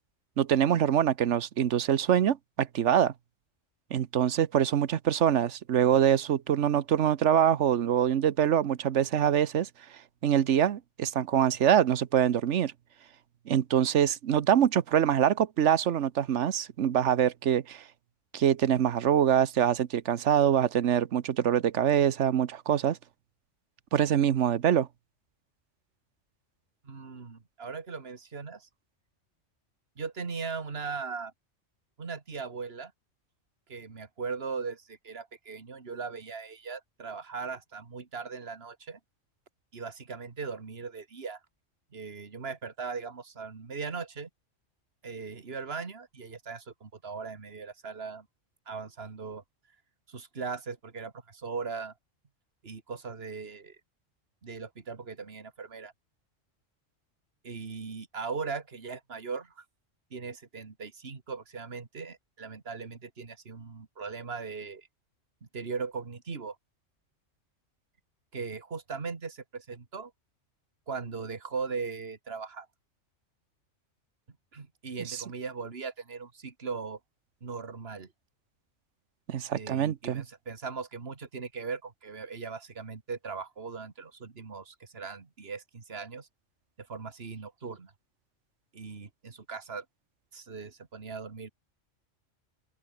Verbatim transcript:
No tenemos la hormona que nos induce el sueño activada. Entonces, por eso muchas personas, luego de su turno nocturno de trabajo, luego de un desvelo, muchas veces, a veces, en el día están con ansiedad, no se pueden dormir. Entonces, nos da muchos problemas. A largo plazo lo notas más. Vas a ver que, que tenés más arrugas, te vas a sentir cansado, vas a tener muchos dolores de cabeza, muchas cosas, por ese mismo desvelo. Mm, ahora que lo mencionas, yo tenía una, una tía abuela que me acuerdo desde que era pequeño, yo la veía a ella trabajar hasta muy tarde en la noche y básicamente dormir de día. Eh, yo me despertaba, digamos, a medianoche, eh, iba al baño y ella estaba en su computadora en medio de la sala avanzando sus clases porque era profesora y cosas de, del hospital porque también era enfermera. Y ahora que ya es mayor, tiene setenta y cinco aproximadamente, lamentablemente tiene así un problema de deterioro cognitivo que justamente se presentó cuando dejó de trabajar y entre Es, comillas volvía a tener un ciclo normal. Eh, y exactamente. pens- pensamos que mucho tiene que ver con que ella básicamente trabajó durante los últimos, que serán diez quince años, de forma así nocturna. Y en su casa se, se ponía a dormir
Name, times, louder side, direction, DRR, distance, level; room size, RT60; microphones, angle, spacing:
voice 1, 0.4-3.1 3.9-9.7 10.2-12.7 13.5-17.8 18.3-23.0 23.9-24.9 75.1-75.2 79.3-80.2, right 9 dB, 70° right, 1.2 m, -24 dB
voice 2, 26.8-28.7 30.0-31.3 32.0-32.9 33.7-39.0 39.7-41.4 41.9-44.3 45.0-48.3 48.7-49.4 50.1-51.9 52.6-53.8 54.4-55.9 57.4-59.6 60.1-64.9 65.5-66.6 68.3-70.1 70.9-72.7 74.5-77.0 77.4-78.1 79.5-86.3 86.9-87.9 88.7-89.9 90.3-91.5, right 5 dB, 50° right, 2.2 m, -39 dB
open air
omnidirectional pair, 1.3 m